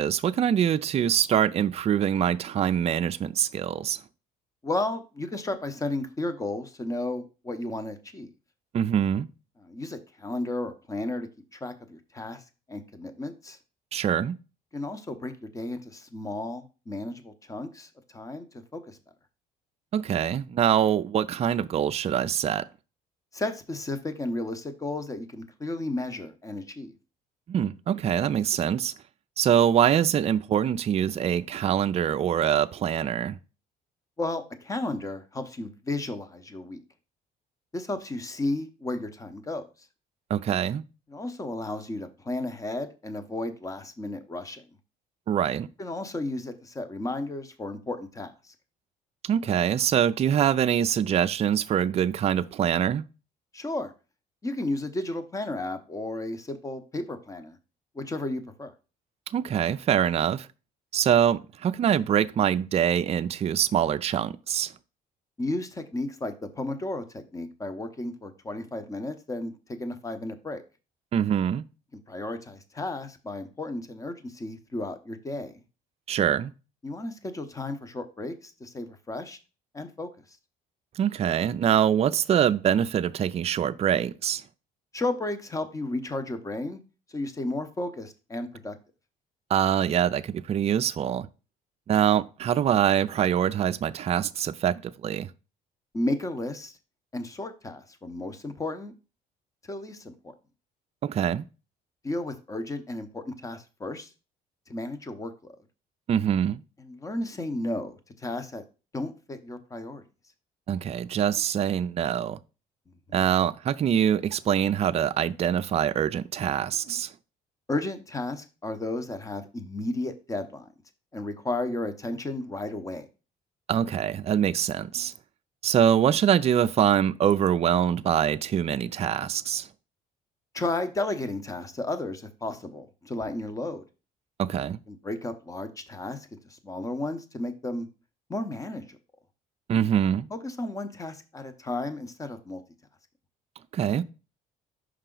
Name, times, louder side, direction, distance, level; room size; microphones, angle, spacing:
voice 1, 0.0-4.0 8.7-9.3 13.9-14.4 19.9-22.7 27.5-28.9 29.4-33.4 40.3-40.8 45.3-45.7 49.2-53.0 59.3-60.5 60.9-64.7 71.1-71.6 76.1-76.5 81.0-84.4 89.5-91.3 91.9-95.3 101.0-101.5 106.1-106.6 110.7-112.4 113.1-117.1 123.7-125.1 125.6-129.7 134.4-134.8 139.7-140.3 143.7-144.0, right 9 dB, 40° right, 0.4 m, -24 dB
voice 2, 4.6-8.3 9.6-12.4 12.7-13.6 14.7-18.5 18.7-19.0 23.3-26.9 34.2-36.8 37.7-39.6 41.1-44.6 45.8-48.5 53.5-53.9 54.4-57.6 57.9-58.7 65.4-70.6 72.1-75.6 76.8-79.4 79.7-80.1 84.9-86.8 87.1-88.7 95.9-96.7 97.1-98.9 99.7-100.3 102.0-104.1 104.7-105.5 106.8-108.6 108.9-110.0 113.1-113.2 117.7-120.7 121.1-123.0 130.5-133.8 134.9-137.9 138.3-138.8 140.3-142.6, left 2 dB, 20° left, 0.9 m, -33 dB
5.5 x 4.9 x 3.9 m
cardioid pair, 110°, 17 cm